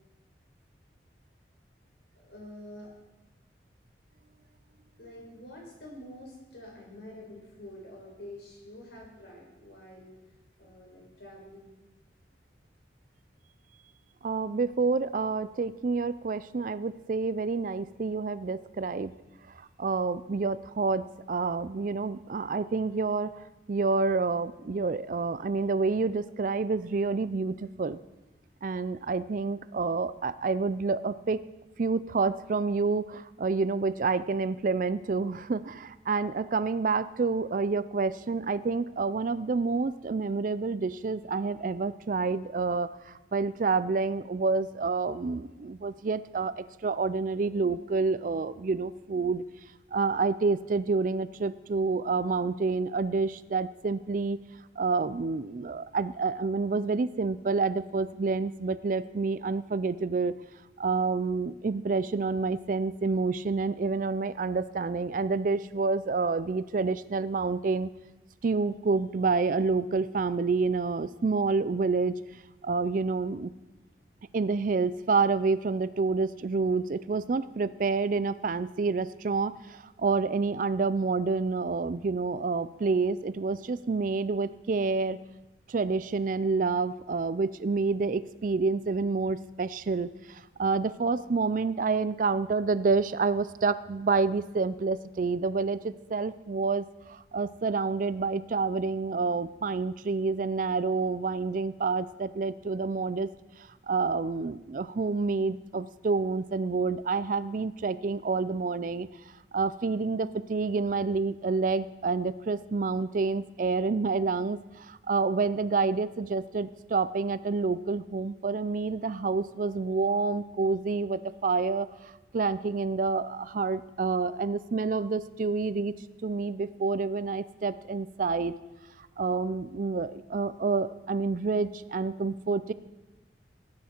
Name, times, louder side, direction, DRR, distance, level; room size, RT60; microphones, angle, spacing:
voice 1, 2.1-2.9 5.0-10.1 10.6-11.7, left 1 dB, 75° left, -2 dB, 4.7 m, -47 dB
voice 2, 14.2-19.1 19.8-23.3 23.7-28.0 28.6-31.4 31.8-49.4 49.9-54.4 54.8-60.3 60.8-67.9 68.4-72.2 72.6-73.5 74.3-85.2 85.7-96.8 97.1-103.3 103.9-109.1 109.5-126.0 126.2-128.5 129.2-132.7, right 4 dB, 50° right, 16 dB, 0.4 m, -28 dB
17.0 x 9.6 x 4.5 m, 1.0 s
head